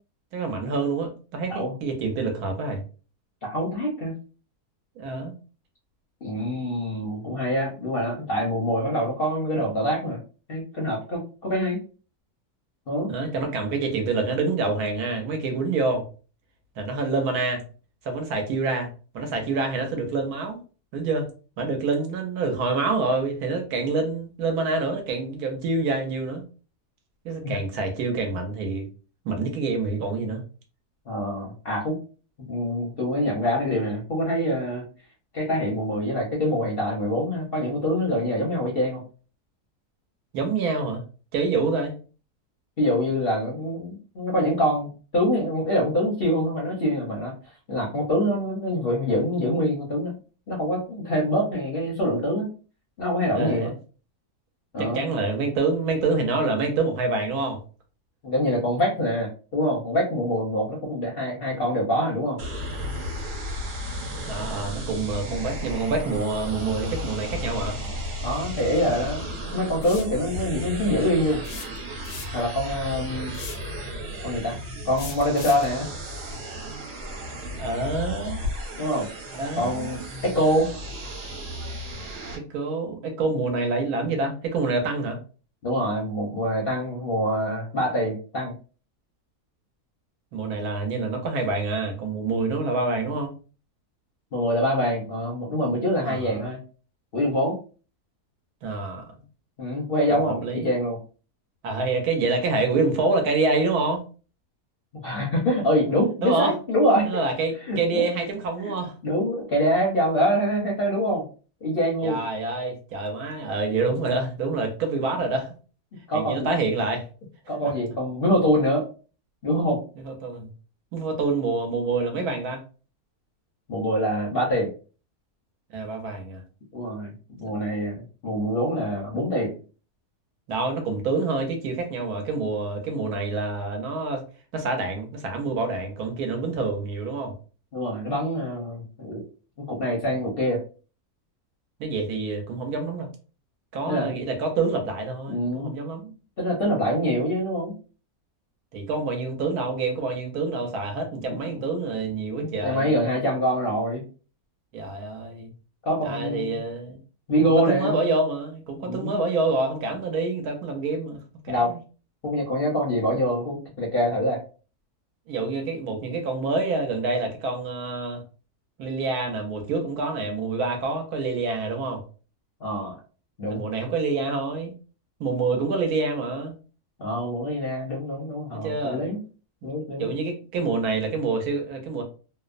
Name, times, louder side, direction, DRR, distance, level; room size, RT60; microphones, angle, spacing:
voice 1, 0.3-2.8 5.0-5.3 13.1-16.1 16.8-17.6 18.0-18.9 19.1-20.6 20.9-21.3 21.6-26.4 27.2-28.9 29.2-30.4 40.3-41.0 41.3-42.0 53.3-53.7 54.8-57.6 64.3-67.8 77.5-78.4 79.4-80.0 82.5-85.2 90.3-93.3 96.0-96.3 98.6-99.1 100.4-100.7 101.6-104.0 106.2-106.5 107.0-108.9 112.0-115.5 116.1-117.1 117.6-117.7 120.0-120.5 120.9-122.6 125.7-126.4 130.5-134.2 134.5-137.3 141.8-143.1 143.7-146.1 148.7-153.0 154.7-155.5 156.0-157.0 157.4-161.2 161.4-161.8 165.3-168.2 168.8-172.0 173.5-174.7 175.2-176.5 178.5-179.0 179.6-179.7 180.0-182.0, right 3 dB, 75° right, 4 dB, 1.1 m, -27 dB
voice 2, 3.4-4.1 6.2-10.2 10.5-11.8 12.9-13.1 27.4-27.6 31.1-32.0 32.4-34.9 35.3-39.0 42.8-47.3 47.7-50.2 50.5-52.5 53.0-53.7 54.7-55.1 58.2-62.4 68.2-71.4 72.3-73.3 74.2-74.6 74.8-75.9 78.8-79.1 79.6-80.7 85.6-88.5 94.3-96.6 97.1-97.6 99.6-101.0 105.0-107.1 107.7-108.1 108.6-108.7 109.0-111.2 111.6-112.2 116.1-116.5 117.5-118.8 119.4-119.8 122.1-122.3 123.7-124.7 126.7-129.5 137.7-139.2 139.7-140.6 143.9-144.1 145.3-145.7 146.4-147.7 152.4-154.0 155.9-156.6 157.3-158.0 158.8-159.2 161.5-161.7 162.2-164.4 172.6-172.9 173.4-173.6 177.0-179.2 179.6-180.1, equal, 55° left, -3 dB, 0.6 m, -25 dB
sound 1, 62.4-82.4, equal, 60° right, 1.1 m, -34 dB
sound 2, 69.8-70.2 71.4-72.5 73.3-73.7 75.0-75.7, left 6 dB, 90° left, 1.2 m, -38 dB
2.8 x 2.0 x 2.4 m, 0.36 s
omnidirectional pair, 1.7 m